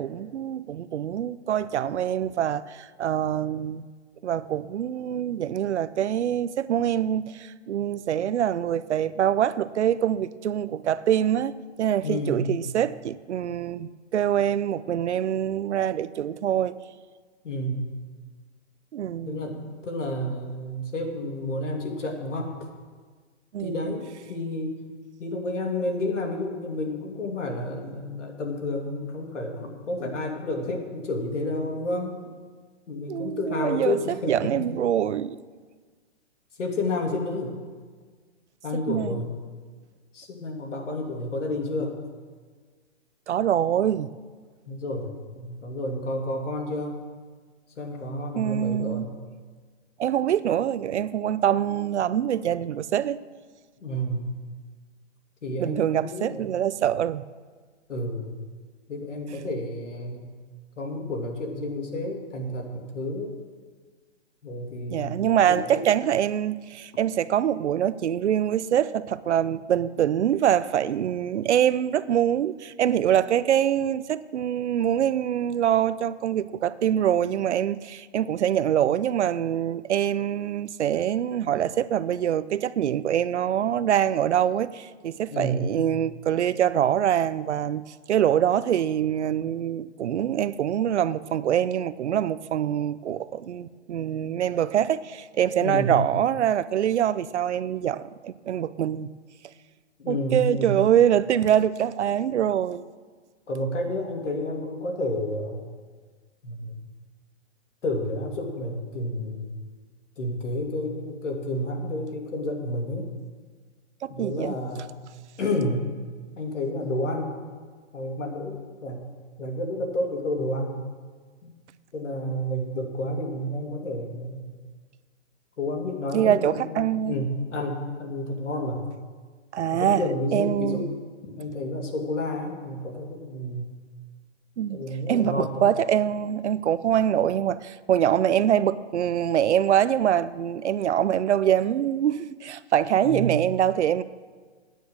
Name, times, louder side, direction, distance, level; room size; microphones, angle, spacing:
voice 1, 0.0-3.9 4.2-16.8 18.9-19.7 23.5-23.8 33.1-34.0 34.3-35.4 38.7-39.2 43.3-44.1 48.3-49.1 50.0-53.2 55.6-57.2 59.3-59.5 64.9-87.8 88.1-99.1 100.1-102.9 114.0-114.6 126.1-127.2 129.5-130.0 130.3-130.8 134.6-134.8 135.1-144.0, right 10 dB, 70° right, 0.6 m, -24 dB
voice 2, 12.0-12.5 17.4-17.9 19.2-22.5 23.6-24.7 25.2-32.1 32.9-34.5 36.6-37.5 38.6-39.3 40.1-41.9 44.7-47.0 47.8-49.1 53.8-54.4 55.4-56.4 57.9-58.4 58.9-60.3 60.8-63.4 64.4-65.8 85.3-85.7 95.6-96.0 100.0-100.8 103.5-105.7 106.4-106.8 107.8-109.5 110.2-113.1 114.1-114.9 115.4-115.8 116.4-117.3 117.9-119.1 119.4-120.8 121.4-121.5 121.9-124.4 125.6-128.8 129.7-130.9 131.2-133.7 134.7-135.7 143.0-143.4, left 1 dB, 85° left, 2.7 m, -30 dB
9.3 x 9.2 x 6.5 m
hypercardioid pair, 170°, 35 cm